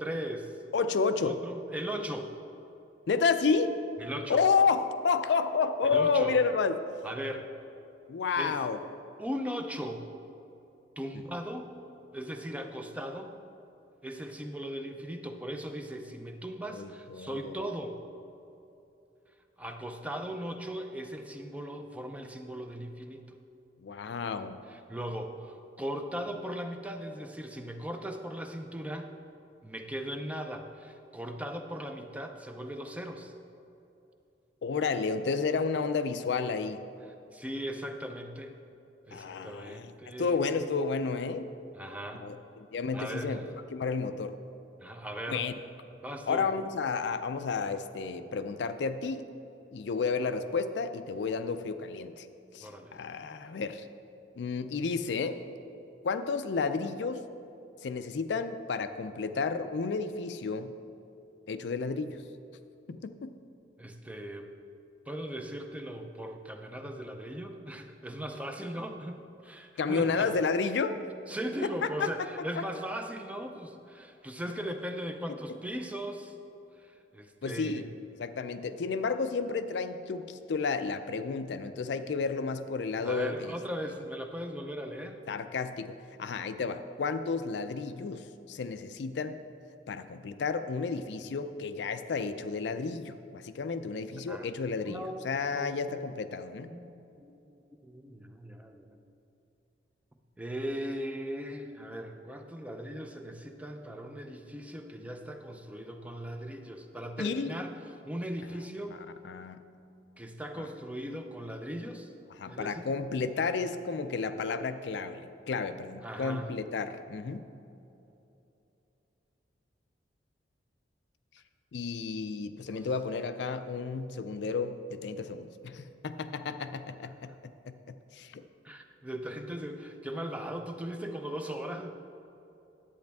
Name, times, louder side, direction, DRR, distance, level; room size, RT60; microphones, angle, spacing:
voice 1, 0.0-0.6 1.2-2.3 4.0-4.4 5.8-6.4 7.0-7.5 8.3-8.6 9.2-10.1 11.0-11.7 12.1-13.3 14.0-18.0 19.6-23.4 24.7-29.1 29.6-33.3 37.3-38.6 39.1-40.4 41.8-42.3 42.9-43.4 44.8-45.5 46.0-46.5 52.6-52.9 63.8-64.5 65.1-70.3 71.3-76.3 76.8-77.8 83.0-85.2 94.3-94.5 94.9-95.7 96.6-96.9 97.2-97.3 97.8-98.9 100.4-109.0 110.2-112.1 112.4-112.9 116.0-116.5 122.6-122.9 128.6-131.9, equal, 10° right, 5 dB, 0.5 m, -38 dB
voice 2, 0.7-1.4 3.1-3.8 4.3-6.8 8.1-8.8 16.7-17.6 23.8-24.6 34.6-36.8 39.1-39.9 40.2-41.5 42.2-43.4 43.7-44.4 45.3-45.5 46.3-49.2 49.7-52.3 52.5-53.9 54.4-55.4 56.0-57.3 57.8-60.7 61.5-62.2 62.9-63.3 69.8-71.0 71.6-72.1 77.4-77.9 78.2-83.5 85.3-89.4 89.9-96.7 107.2-107.5 109.2-109.6 110.6-110.7 112.4-117.5 121.7-127.3 127.7-128.4, left 5 dB, 75° left, 10 dB, 0.4 m, -31 dB
10.5 x 8.4 x 3.5 m, 2.8 s
head